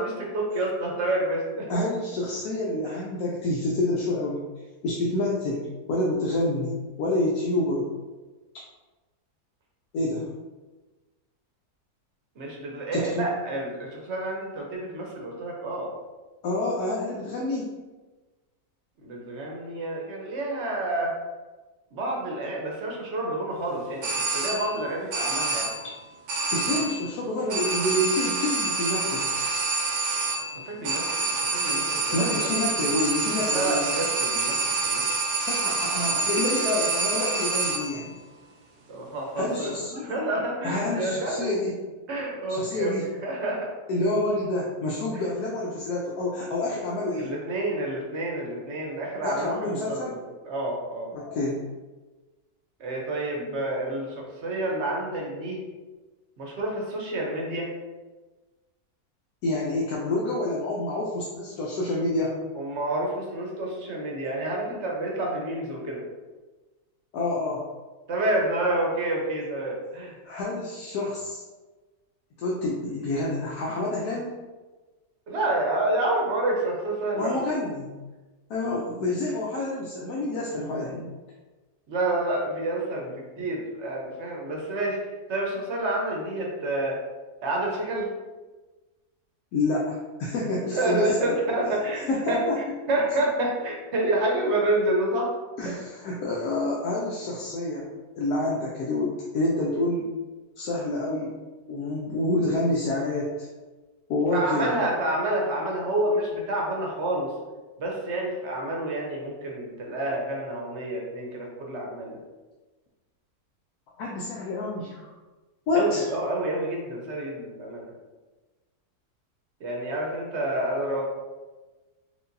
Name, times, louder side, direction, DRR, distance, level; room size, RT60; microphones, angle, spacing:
voice 1, 0.0-1.8 2.9-3.0 12.4-15.9 19.0-21.1 21.9-25.7 30.6-31.1 31.5-32.5 33.5-35.0 38.9-41.3 42.1-42.9 43.2-43.7 45.1-45.2 47.1-50.0 50.4-51.1 52.8-54.1 54.4-55.6 56.4-57.7 62.6-66.0 68.1-70.2 75.3-77.5 80.5-80.6 81.9-85.0 85.3-86.9 87.4-88.1 90.6-92.4 92.9-95.3 95.6-95.7 104.3-107.3 107.8-112.2 115.7-117.8 119.6-121.0, right 1 dB, 55° right, -1 dB, 0.9 m, -28 dB
voice 2, 1.7-4.4 4.8-7.9 9.9-10.2 12.9-13.3 16.4-17.7 26.5-29.3 32.1-33.8 35.4-38.1 39.4-39.9 40.6-41.7 42.5-43.0 43.9-47.3 49.2-50.1 51.1-51.6 59.4-62.3 67.1-67.6 70.2-71.4 72.4-74.3 77.2-77.9 78.5-81.1 89.5-91.7 92.1-92.6 95.6-97.9 98.2-100.1 100.6-101.3 101.7-103.5 104.1-104.7 114.0-115.1 115.7-116.1, left 2 dB, 80° left, -4 dB, 1.1 m, -28 dB
sound 1, 24.0-24.8 25.1-25.9 26.3-27.1 27.5-38.0, right 3 dB, 80° right, 1.1 m, -27 dB
4.6 x 2.6 x 2.6 m, 1.2 s
omnidirectional pair, 1.6 m